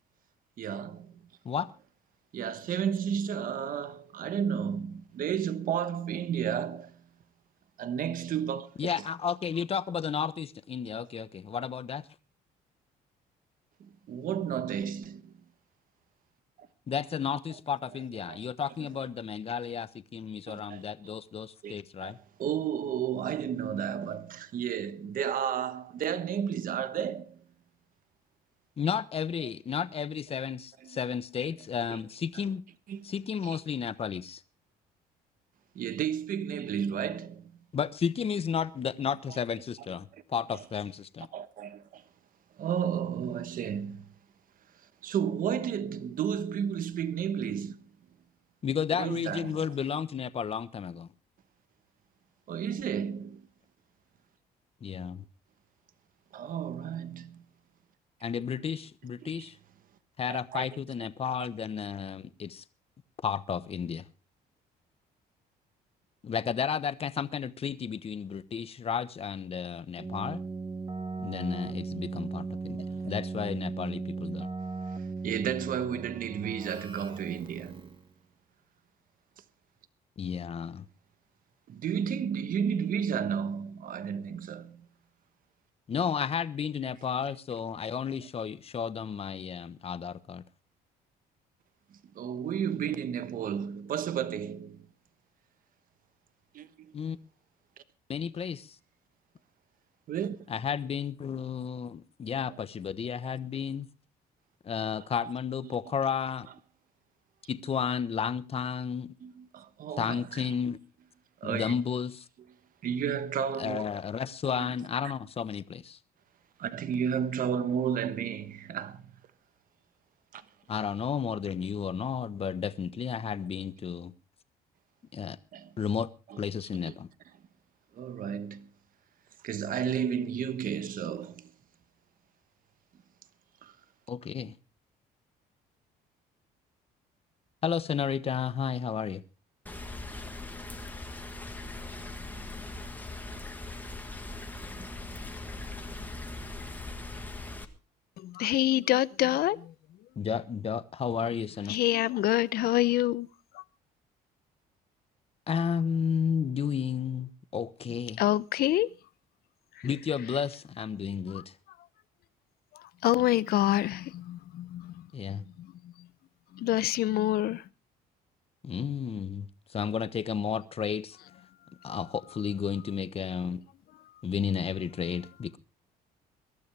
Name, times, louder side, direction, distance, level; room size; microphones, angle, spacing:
voice 1, 0.6-1.2 2.3-7.0 7.8-8.7 13.8-15.3 18.3-18.4 20.5-20.8 21.6-27.4 30.8-31.0 31.9-32.0 32.3-32.4 32.9-33.1 33.4-33.6 35.7-37.6 40.5-40.6 41.3-42.0 42.6-44.1 45.0-47.9 49.0-49.7 52.5-53.5 56.3-57.4 59.2-59.5 60.3-60.7 74.9-78.0 81.7-84.9 87.2-87.3 92.1-94.9 96.5-97.0 100.1-100.6 103.2-103.3 105.6-105.7 109.2-110.5 111.4-111.7 112.8-113.8 114.5-114.7 116.6-119.0 120.3-120.4 125.5-125.7 126.3-126.4 126.9-127.0 127.9-128.7 129.4-131.5 133.6-133.8, right 8 dB, 55° right, 1.2 m, -32 dB
voice 2, 8.8-12.1 16.9-22.2 28.8-32.6 33.0-34.4 37.7-41.3 48.6-51.1 54.8-55.2 58.2-59.6 60.2-62.6 63.2-64.1 66.2-70.4 71.2-74.5 80.2-80.9 85.9-90.4 96.9-97.2 98.1-98.8 100.5-103.9 104.6-106.5 107.5-109.1 110.0-110.8 111.4-112.3 113.6-116.0 120.7-124.1 125.1-125.4 125.8-126.1 126.4-127.1 134.1-134.5 137.6-139.2 150.2-151.8 155.5-158.2 159.8-161.6 165.1-165.4 168.6-171.2 171.8-173.6 174.2-175.6, left 7 dB, 35° left, 1.1 m, -32 dB
Keyboard (musical), 70.0-78.1, right 4 dB, 30° right, 2.0 m, -37 dB
Rain, 139.7-147.7, left 2 dB, 10° left, 1.7 m, -40 dB
voice 3, 148.2-149.7 151.7-153.3 153.5-153.6 158.2-158.9 163.0-165.1 165.6-165.9 166.5-167.6, left 14 dB, 65° left, 0.7 m, -26 dB
22.5 x 12.5 x 3.4 m
cardioid pair, 110°, 17 cm